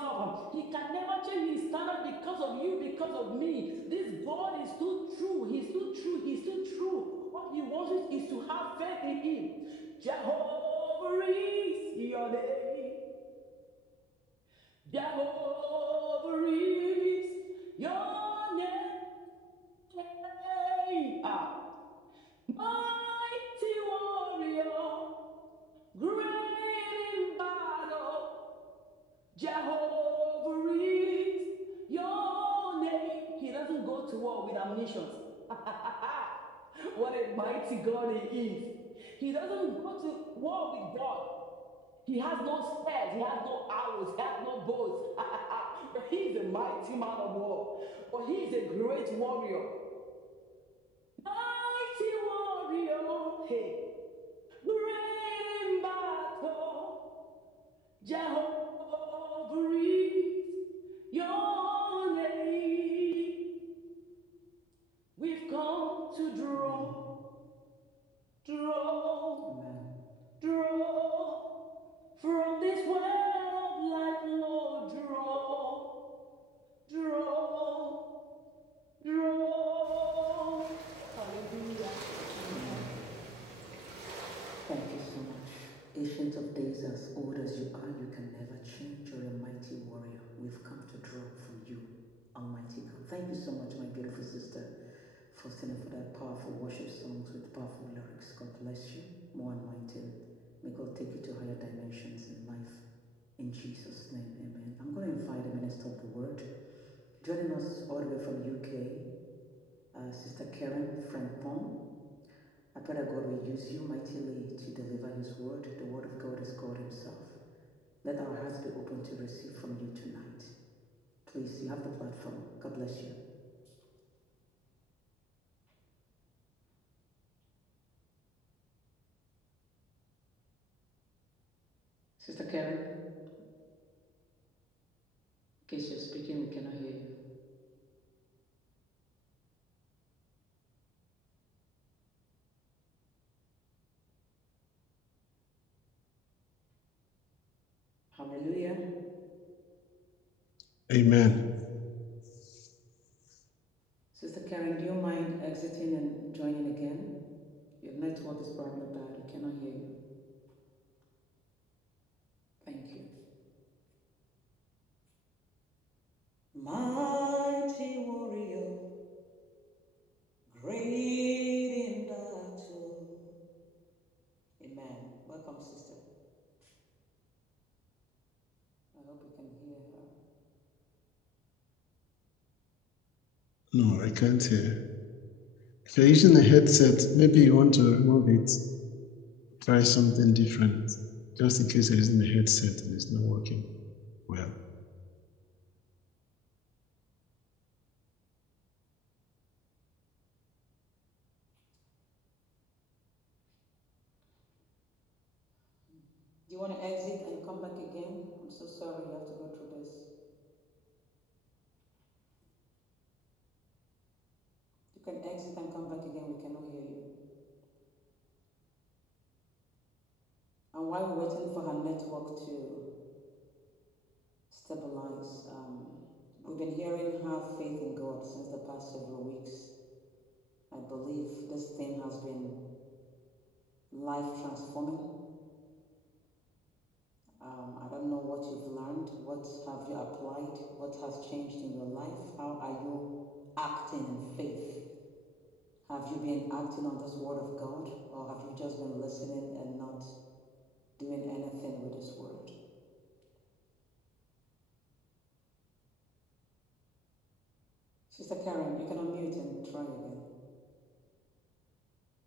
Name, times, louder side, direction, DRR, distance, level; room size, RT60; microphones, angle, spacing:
voice 1, 0.0-7.1 7.3-13.0 14.5-17.2 17.5-18.9 19.9-21.5 22.1-22.3 22.6-25.0 25.9-28.3 29.4-31.4 31.9-35.1 35.7-36.3 36.7-38.6 39.0-41.2 42.1-49.7 51.2-53.7 54.6-57.0 58.0-58.5 58.9-60.3 61.1-63.4 65.2-66.9 68.4-69.4 70.4-71.4 72.2-75.9 76.9-77.9 79.0-80.7 81.1-82.9, right 3 dB, 30° right, 0 dB, 0.5 m, -34 dB
voice 2, 66.5-66.9 69.4-69.9 82.5-83.1 84.7-91.8 92.3-99.1 99.3-100.2 100.6-102.8 103.4-106.3 106.7-107.0 107.2-109.0 109.9-111.7 112.3-112.5 112.7-117.4 118.0-120.5 121.3-123.2 123.6-123.7 132.2-132.9 135.7-137.2 148.1-148.8 154.1-157.1 157.8-160.0 162.6-163.2 166.5-168.9 170.5-173.4 174.6-176.0 176.6-176.7 178.9-180.2 187.1-187.5 205.9-206.0 206.5-210.0 215.0-217.0 220.7-222.8 224.5-226.0 226.4-229.7 230.7-232.6 233.9-235.1 237.3-243.1 243.6-244.8 245.9-247.8 248.1-250.1 251.0-252.4 258.1-260.2, right 1 dB, 5° right, -7 dB, 1.1 m, -40 dB
sound 1, 79.8-85.9, right 2 dB, 80° right, 1.3 m, -46 dB
voice 3, 150.9-151.5 183.7-184.7 185.9-188.6 189.6-190.8 191.4-193.6 194.3-194.5, left 8 dB, 80° left, 11 dB, 0.4 m, -22 dB
8.3 x 3.2 x 4.6 m, 2.1 s
cardioid pair, 110°, 17 cm